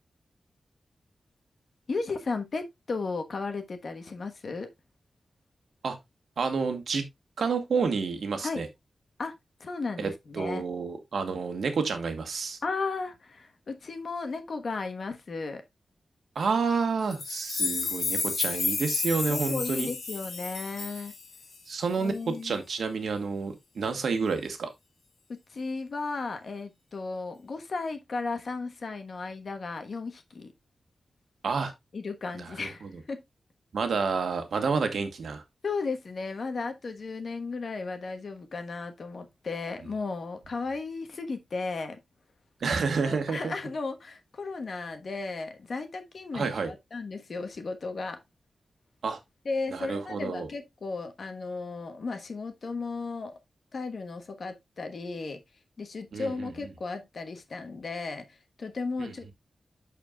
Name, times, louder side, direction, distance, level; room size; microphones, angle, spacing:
voice 1, 1.9-4.7 8.4-8.6 9.2-9.3 9.6-10.6 12.6-15.6 19.3-21.1 22.0-22.6 25.5-30.5 31.9-33.2 35.6-42.0 43.0-48.2 49.4-53.3 53.7-55.4 55.8-59.3, left 4 dB, 65° left, 1.2 m, -35 dB
voice 2, 6.4-7.1 7.4-8.7 10.0-12.6 16.3-19.9 21.7-24.7 31.4-31.7 32.4-32.9 33.7-35.4 42.6-43.5 46.3-46.7 49.0-49.2 49.7-50.5 56.1-56.5 59.0-59.1, right 5 dB, 85° right, 1.4 m, -29 dB
sound 1, 17.1-21.6, left 4 dB, 80° left, 1.6 m, -31 dB
13.0 x 4.4 x 2.3 m
wide cardioid pair, 75°, 0 cm